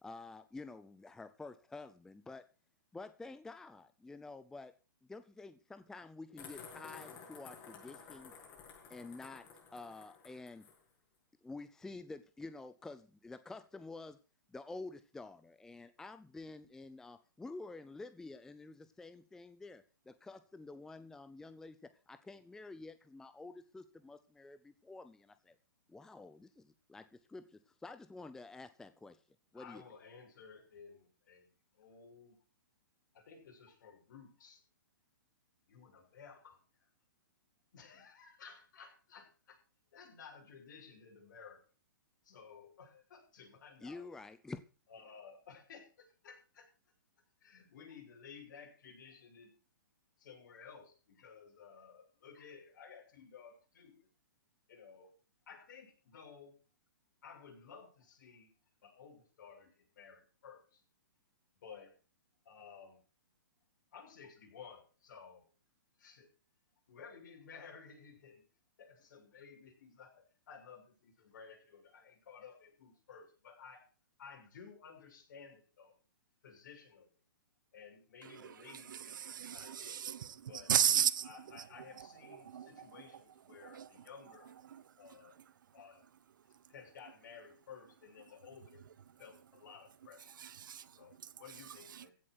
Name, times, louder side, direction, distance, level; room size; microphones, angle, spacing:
voice 1, 0.0-2.4 2.9-4.7 5.1-8.3 8.9-10.7 11.4-14.2 14.5-25.6 25.9-29.2 29.5-29.8 43.8-44.6, left 3 dB, 5° left, 0.6 m, -49 dB
sound 1, 6.4-10.8, left 6 dB, 35° left, 7.4 m, -53 dB
voice 2, 29.5-31.5 31.8-32.3 33.1-34.6 35.7-36.6 37.7-39.6 39.9-41.6 42.2-44.1 44.9-46.7 47.4-49.5 50.2-54.1 54.7-55.1 55.5-56.6 57.2-58.5 58.8-60.8 61.6-61.9 62.4-63.0 63.9-65.5 66.0-66.3 66.9-68.4 68.8-73.8 74.2-76.0 76.4-77.1 77.7-80.0 80.5-80.7 81.2-84.5 85.0-85.4 85.7-86.0 86.7-88.8 89.2-90.3 90.9-92.1, left 6 dB, 65° left, 6.7 m, -55 dB
voice 3, 78.2-83.0 83.5-84.1 84.6-84.9 89.1-89.2 90.3-92.1, right 9 dB, 70° right, 1.1 m, -37 dB
16.0 x 7.7 x 6.4 m
hypercardioid pair, 145°, 11 cm